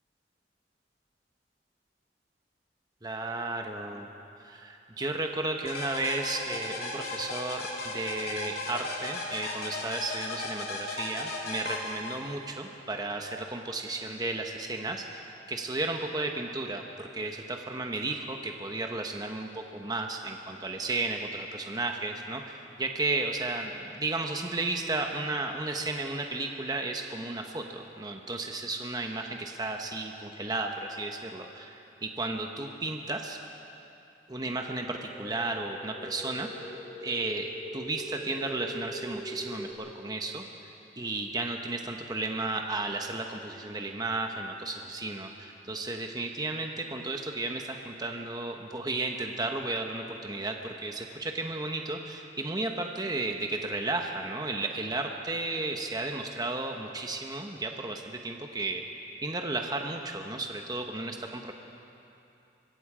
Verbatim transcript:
Claro. Yo recuerdo que una vez, eh, un profesor de arte, eh, cuando estaba estudiando cinematografía, me recomendó mucho para hacer la composición de las escenas, que estudiara un poco de pintura, porque de cierta forma me dijo que podía relacionarme un poco más en cuanto a la escena, en cuanto a los personajes, ¿no? Ya que, o sea, digamos a simple vista, una, una escena en una película es como una foto, ¿no? Entonces es una imagen que está así congelada, por así decirlo. Y cuando tú pintas una imagen en particular o una persona, eh, tu vista tiende a relacionarse muchísimo mejor con eso y ya no tienes tanto problema al hacer la composición de la imagen o cosas así, ¿no? Entonces, definitivamente, con todo esto que ya me estás contando, voy a intentarlo, voy a darle una oportunidad porque se escucha que es muy bonito y muy aparte de, de que te relaja, ¿no? El, el arte se ha demostrado muchísimo, ya por bastante tiempo, que tiende a relajar mucho, ¿no? Sobre todo cuando uno está con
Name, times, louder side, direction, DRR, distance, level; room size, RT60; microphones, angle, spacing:
voice 1, 3.0-4.1 4.4-33.4 34.3-36.8 37.0-40.4 41.0-58.8 59.2-61.5, right 2 dB, 20° right, 3 dB, 1.1 m, -34 dB
sound 1, 5.6-12.5, left 2 dB, 55° left, 3.2 m, -36 dB
sound 2, 34.7-39.7, equal, 5° left, 3.5 m, -42 dB
25.0 x 23.5 x 5.0 m, 2.8 s
head